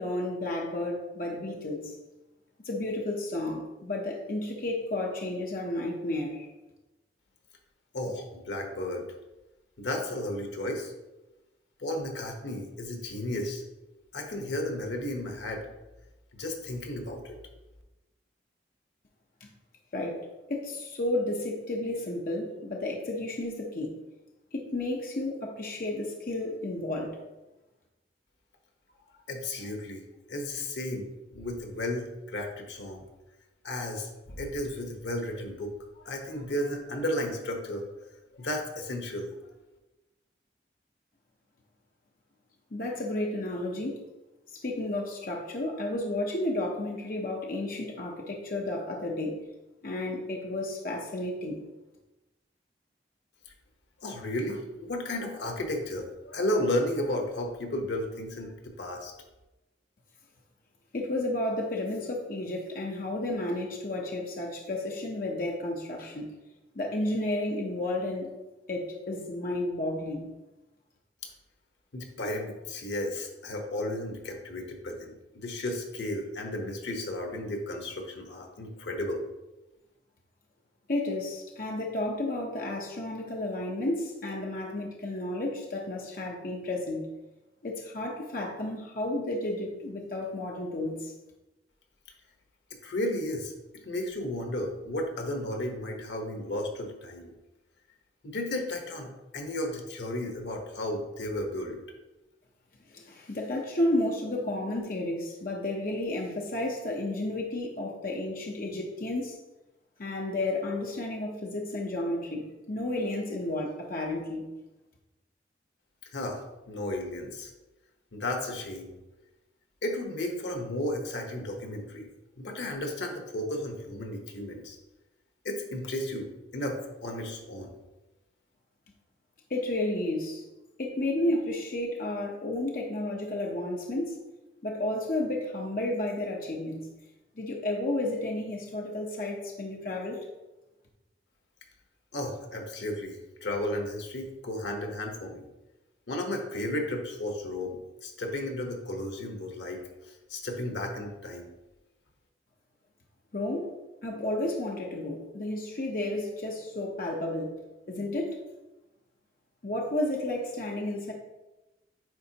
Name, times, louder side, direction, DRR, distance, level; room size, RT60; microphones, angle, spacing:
voice 1, 0.0-1.9 2.6-6.5 19.4-19.5 19.9-20.2 20.5-24.0 24.5-27.2 42.7-44.0 44.5-49.4 49.8-51.6 60.9-66.4 66.7-68.3 68.7-70.3 80.9-87.1 87.6-91.1 102.9-109.4 110.0-114.5 129.5-130.4 130.8-134.2 134.6-136.9 137.4-140.2 153.3-153.7 154.0-157.5 157.9-158.4 159.6-161.1, left 1 dB, 50° left, -1 dB, 0.8 m, -32 dB
voice 2, 7.9-9.0 9.8-10.9 11.8-13.6 14.1-15.6 16.3-17.4 29.3-30.0 30.3-33.0 33.6-39.3 53.5-53.6 54.0-59.1 71.9-79.2 92.8-93.5 93.8-97.3 98.2-101.8 116.0-117.5 118.1-118.9 119.8-122.1 122.4-124.8 125.4-127.7 142.1-145.4 146.1-151.5, left 1 dB, 90° left, 3 dB, 1.1 m, -34 dB
9.5 x 3.8 x 2.8 m, 1.0 s
head